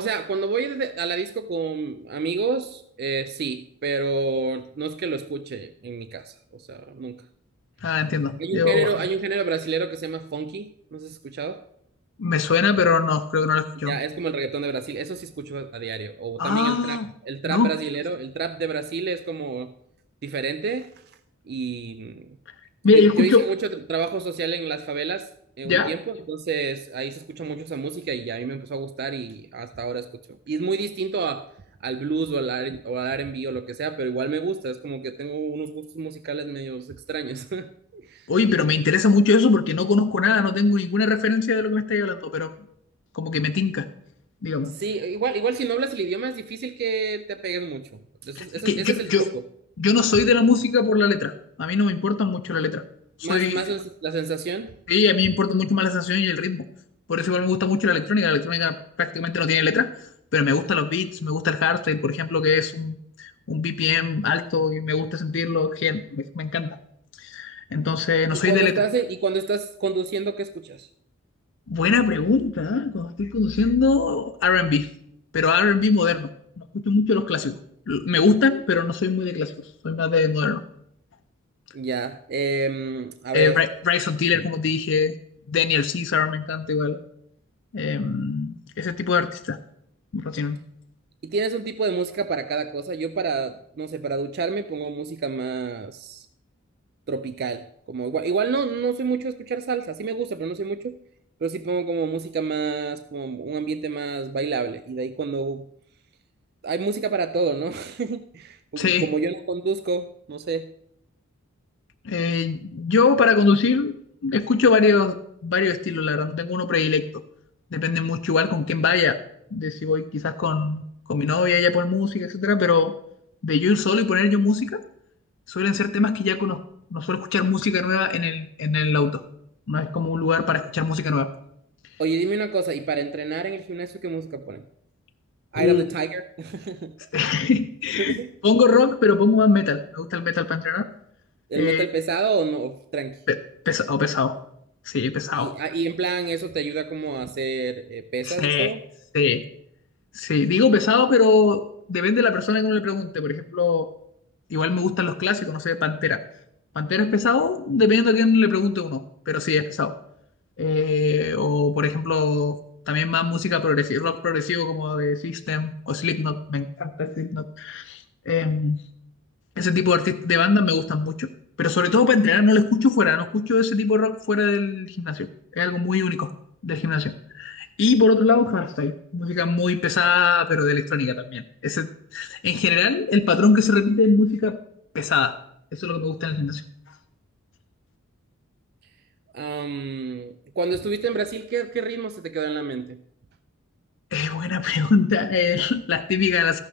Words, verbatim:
O sea, cuando voy a la disco con amigos, eh, sí, pero no es que lo escuche en mi casa, o sea, nunca. Ah, entiendo. Hay un, Yo... género, hay un género brasilero que se llama funky, ¿no sé si has escuchado? Me suena, pero no, creo que no lo escucho. Ya, es como el reggaetón de Brasil, eso sí escucho a, a diario. O también ah, el trap, el trap ¿no? brasilero, el trap de Brasil es como diferente y... Mira, yo, yo escucho... hice mucho trabajo social en las favelas en ¿Ya? un tiempo, entonces ahí se escucha mucho esa música y a mí me empezó a gustar y hasta ahora escucho. Y es muy distinto a, al blues o al, o al R and B o lo que sea, pero igual me gusta, es como que tengo unos gustos musicales medios extraños. Oye, pero me interesa mucho eso porque no conozco nada, no tengo ninguna referencia de lo que me estáis hablando, pero como que me tinca, digamos. Sí, igual, igual si no hablas el idioma es difícil que te apegues mucho. Eso, eso, ese yo, es el yo, yo no soy de la música por la letra, a mí no me importa mucho la letra. Soy, ¿Más, más la sensación? Sí, a mí me importa mucho más la sensación y el ritmo. Por eso igual me gusta mucho la electrónica. La electrónica prácticamente no tiene letra, pero me gustan los beats, me gusta el hardstyle, por ejemplo, que es un, un B P M alto y me gusta sentirlo, me, me encanta. Entonces, no soy de letra. ¿Y cuando estás conduciendo, qué escuchas? Buena pregunta. Cuando estoy conduciendo, R and B, pero R and B moderno. No escucho mucho los clásicos. Me gustan, pero no soy muy de clásicos. Soy más de moderno. Ya. Eh, eh, Bryson Tiller, como te dije. Daniel Caesar, me encanta igual. Eh, ese tipo de artista. Me fascinan. ¿Y tienes un tipo de música para cada cosa? Yo para, no sé, para ducharme pongo música más... tropical, como igual, igual no, no soy mucho de escuchar salsa, sí me gusta, pero no soy mucho, pero sí pongo como música más, como un ambiente más bailable, y de ahí cuando hay música para todo, ¿no? Sí. Como yo no conduzco, no sé. Eh, yo para conducir escucho varios, varios estilos, la verdad, no tengo uno predilecto, depende mucho igual con quién vaya, de si voy quizás con, con mi novia, ella pone música, etcétera, pero de yo ir solo y poner yo música, suelen ser temas que ya conozco. No suelo escuchar música nueva en el, en el auto. No es como un lugar para escuchar música nueva. Oye, dime una cosa. ¿Y para entrenar en el gimnasio qué música ponen? ¿Eye of the Tiger? Pongo rock, pero pongo más metal. Me gusta el metal para entrenar. ¿El eh, metal pesado o no? Tranqui. Pe pesado, pesado. Sí, pesado. ¿Y, y en plan eso te ayuda como a hacer eh, pesas? Sí, sí. Sí, digo pesado, pero depende de la persona que uno le pregunte. Por ejemplo, igual me gustan los clásicos, no sé, Pantera. Pantera es pesado, dependiendo a quién le pregunte uno, pero sí es pesado. Eh, o por ejemplo, también más música progresiva, rock progresivo como de System o Slipknot, me encanta Slipknot. Eh, ese tipo de, de bandas me gustan mucho, pero sobre todo para entrenar no lo escucho fuera, no escucho ese tipo de rock fuera del gimnasio, es algo muy único del gimnasio. Y por otro lado, hardstyle, música muy pesada, pero de electrónica también. Ese, en general, el patrón que se repite es música pesada. Eso es lo que me gusta en el gimnasio. Um, cuando estuviste en Brasil, ¿qué, qué ritmo se te quedó en la mente? Eh, buena pregunta. Eh, las típicas, las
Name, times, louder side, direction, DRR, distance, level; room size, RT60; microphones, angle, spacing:
voice 1, 0.0-7.2 8.4-11.6 13.8-17.0 17.2-19.7 20.2-20.9 21.5-22.3 22.9-25.3 25.6-31.5 31.8-38.3 44.8-49.4 53.2-54.7 68.3-70.9 81.7-83.6 91.2-96.3 97.1-101.0 101.4-105.7 106.6-110.7 132.0-134.6 135.5-137.1 138.0-138.3 141.5-143.2 145.3-148.8 189.3-193.0, right 4 dB, 45° right, 12 dB, 0.4 m, -28 dB
voice 2, 7.8-9.1 12.2-14.0 16.4-17.1 17.5-17.7 22.8-23.4 25.6-25.9 38.3-42.5 43.1-43.9 44.4-44.7 48.4-49.3 49.8-51.3 51.6-52.8 53.2-53.7 54.9-56.6 57.1-59.9 60.3-66.8 67.2-68.7 71.7-74.9 75.3-76.3 76.6-77.6 77.9-80.6 83.3-85.1 85.5-87.0 87.7-89.6 90.1-90.6 108.8-109.1 112.0-114.0 114.2-115.2 115.4-117.1 117.7-119.2 119.5-120.8 121.1-122.9 123.4-124.8 125.5-126.6 126.9-129.2 129.7-131.3 135.6-135.9 137.1-138.2 138.4-140.9 141.6-141.9 143.3-143.4 143.7-144.3 144.9-145.5 148.2-148.7 149.1-149.4 150.1-151.6 151.9-153.9 154.5-156.2 156.8-159.9 160.6-162.6 162.9-168.8 169.6-171.3 171.6-175.3 175.5-176.3 176.6-184.6 184.9-185.4 185.7-186.6 194.1-196.6, left 5 dB, 55° left, 8 dB, 0.5 m, -21 dB
14.0 x 11.0 x 3.4 m, 0.72 s
head